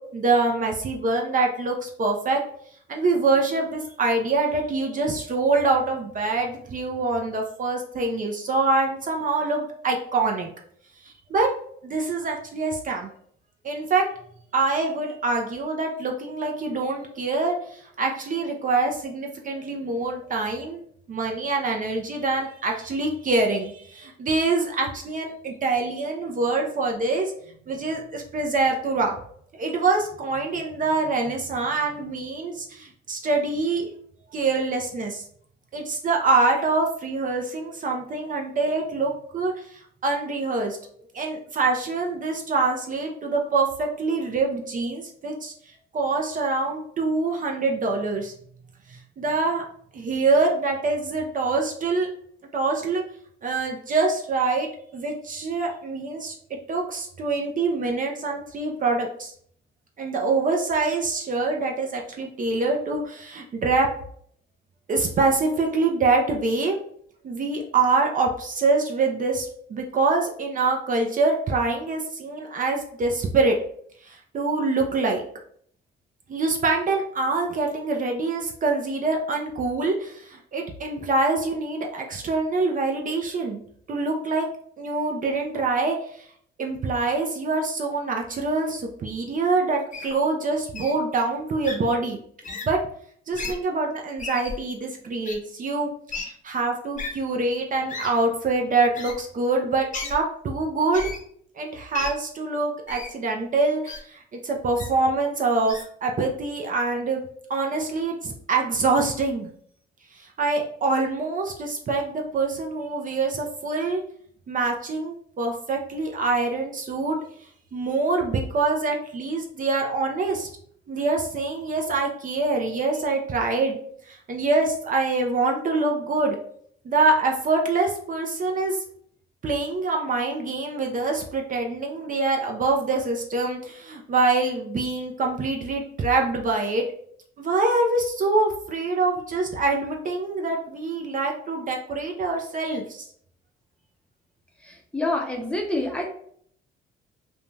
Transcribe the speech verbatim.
the messy bun that looks perfect, and we worship this idea that you just rolled out of bed, threw on the first thing you saw, and somehow looked iconic. But this is actually a scam. In fact, I would argue that looking like you don't care actually requires significantly more time, money, and energy than actually caring. There's actually an Italian word for this, which is sprezzatura. It was coined in the Renaissance and means study carelessness. It's the art of rehearsing something until it looks unrehearsed. In fashion, this translates to the perfectly ripped jeans, which cost around two hundred dollars. The hair that is tossed, tossed uh, just right, which means it took twenty minutes and three products. And the oversized shirt that is actually tailored to drap specifically that way. We are obsessed with this because in our culture trying is seen as desperate to look like you spend an hour getting ready is considered uncool. It implies you need external validation to look like you didn't try, implies you are so natural, superior that clothes just bow down to your body. But just think about the anxiety this creates. You have to curate an outfit that looks good but not too good. It has to look accidental. It's a performance of apathy, and honestly, it's exhausting. I almost respect the person who wears a full matching, perfectly ironed suit more because at least they are honest. They are saying, yes, I care, yes, I tried, and yes, I want to look good. The effortless person is playing a mind game with us, pretending they are above the system while being completely trapped by it. Why are we so afraid of just admitting that we like to decorate ourselves? Yeah, exactly. I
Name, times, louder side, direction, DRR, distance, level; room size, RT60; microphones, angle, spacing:
voice 1, 0.1-2.4 2.9-10.5 11.0-11.5 11.8-13.1 13.6-14.1 14.5-20.8 21.1-27.3 27.7-29.2 29.5-33.9 34.3-35.2 35.7-40.8 41.1-45.5 45.9-48.3 48.9-49.6 49.9-52.1 52.5-53.0 53.4-56.3 56.7-59.3 60.0-63.9 64.9-66.8 67.2-73.6 74.0-75.2 76.3-83.6 83.9-84.5 84.8-86.3 86.6-92.2 92.7-92.8 93.3-95.9 96.2-101.1 101.6-107.2 107.5-109.5 110.1-114.0 114.5-117.2 117.7-120.5 120.9-123.8 124.1-126.4 126.8-128.8 129.4-136.9 137.4-143.0, right 3 dB, 40° right, 1 dB, 0.5 m, -25 dB
Wild animals, 89.9-90.1 90.8-90.9 91.6-91.8 92.4-92.7 93.3-93.5 94.2-94.6 95.3-95.4 96.1-96.3 97.0-97.1 97.9-98.1 98.9-99.1 99.9-100.2 100.9-101.2 101.9-102.1 102.9-103.1 103.9-104.0 104.8-104.9 105.7-105.9, left 3 dB, 40° left, 0.7 m, -33 dB
voice 2, 144.6-146.0, left 2 dB, 5° left, 0 dB, 0.6 m, -27 dB
2.6 x 2.2 x 3.1 m, 0.62 s
cardioid pair, 90°, 20 cm